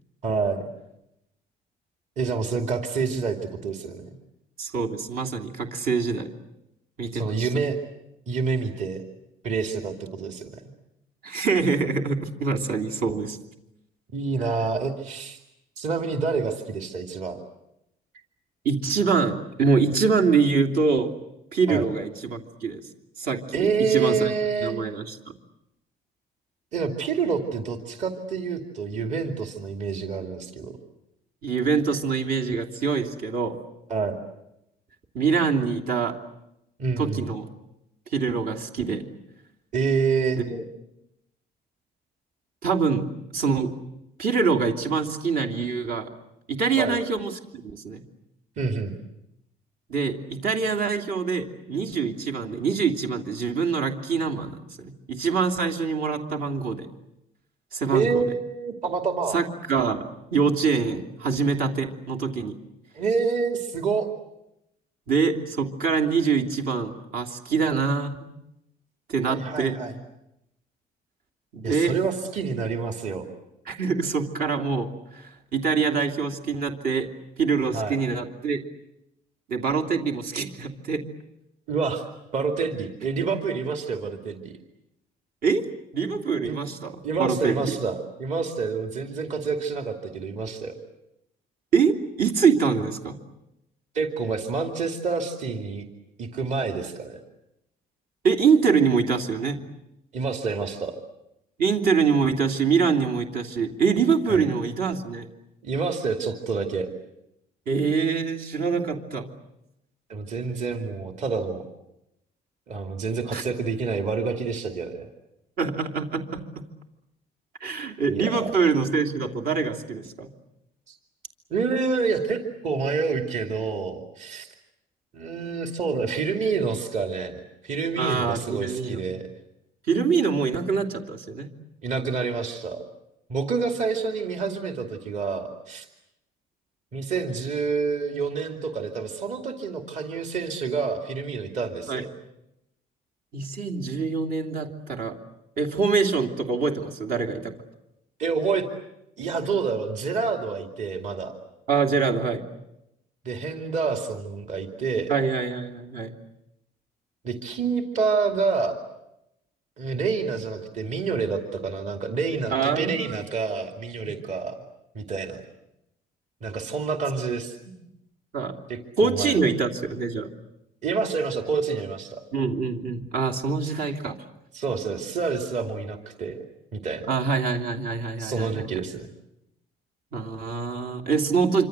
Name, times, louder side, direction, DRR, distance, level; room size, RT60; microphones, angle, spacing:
voice 1, 0.2-0.6 2.2-4.0 7.1-7.8 8.3-9.0 9.4-10.6 14.1-15.4 15.8-17.4 21.7-21.9 23.5-24.8 26.7-30.7 33.9-34.2 36.8-37.3 39.7-40.4 46.8-47.0 48.6-49.0 57.9-59.4 62.9-64.1 69.2-69.9 71.6-73.3 77.7-78.0 81.7-82.1 82.3-84.5 86.4-86.6 87.0-90.7 93.9-95.9 96.2-97.2 100.1-101.0 104.3-104.4 105.6-106.9 110.1-111.6 112.7-115.1 118.1-118.5 120.9-121.0 121.5-124.5 125.1-129.3 131.8-132.8 133.3-135.9 136.9-142.1 148.2-148.7 149.2-151.3 153.2-155.1 157.2-158.8 159.8-164.6 164.9-165.4 166.4-167.6 168.7-169.5 170.8-172.2 174.5-176.4 176.7-177.1 178.2-179.1, right 5 dB, 45° right, 4 dB, 2.6 m, -28 dB
voice 2, 4.6-6.3 7.0-7.6 11.2-13.4 18.6-21.1 21.5-22.8 23.2-24.3 24.6-25.2 31.4-33.6 35.1-36.2 37.0-37.5 38.1-39.1 40.4-40.6 42.6-43.8 44.2-46.1 46.5-48.0 49.9-54.6 54.8-56.9 57.7-58.2 59.3-62.6 65.1-68.3 69.1-69.8 71.5-72.0 73.7-77.1 77.4-78.6 79.5-81.1 85.4-87.8 91.7-93.2 98.2-99.6 101.6-105.3 107.7-109.3 113.3-113.4 115.6-116.5 117.6-120.3 128.0-129.0 129.9-131.5 141.9-142.0 143.3-145.2 145.6-147.5 151.7-152.4 155.1-156.1 162.5-163.2 164.0-164.1 168.3-168.6 169.0-170.3 172.3-174.2 177.1-178.7 180.1-181.7, right 5 dB, 60° right, 2 dB, 3.0 m, -25 dB
26.5 x 25.5 x 8.0 m, 0.85 s
cardioid pair, 145°, 17 cm